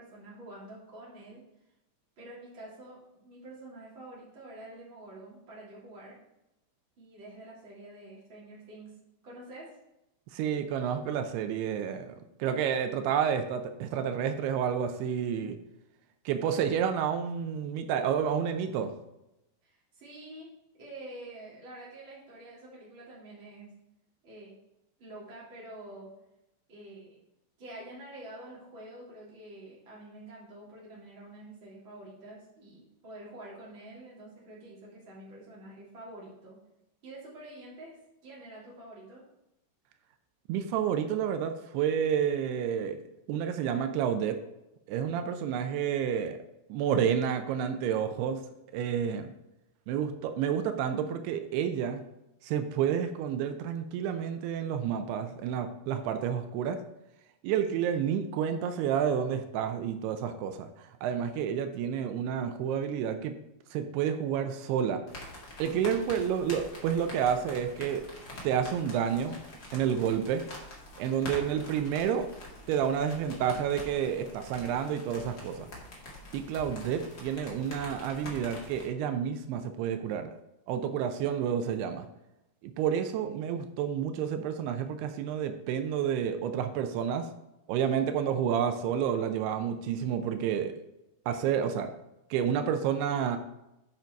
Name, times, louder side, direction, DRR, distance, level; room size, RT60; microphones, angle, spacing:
voice 1, 0.0-1.4 2.2-6.2 7.0-8.9 9.2-9.7 19.6-20.5 20.8-23.7 24.2-24.5 25.0-26.1 26.7-27.2 27.6-36.6 37.0-39.2, right 1 dB, 30° right, -6 dB, 3.5 m, -47 dB
voice 2, 10.3-15.6 16.3-18.9 40.5-43.0 43.3-44.4 44.9-46.4 46.7-48.4 48.7-49.3 49.9-52.0 52.4-56.8 57.4-60.7 61.0-63.3 63.7-65.0 65.6-68.1 68.4-69.4 69.7-70.4 71.0-72.3 72.7-75.7 76.3-80.3 80.7-82.1 82.8-87.3 87.7-90.7 91.3-91.9 92.3-93.4, right 8 dB, 90° right, 8 dB, 2.8 m, -30 dB
sound 1, 65.1-78.9, left 1 dB, 35° left, 1.9 m, -45 dB
10.0 x 5.3 x 4.6 m, 0.90 s
omnidirectional pair, 4.6 m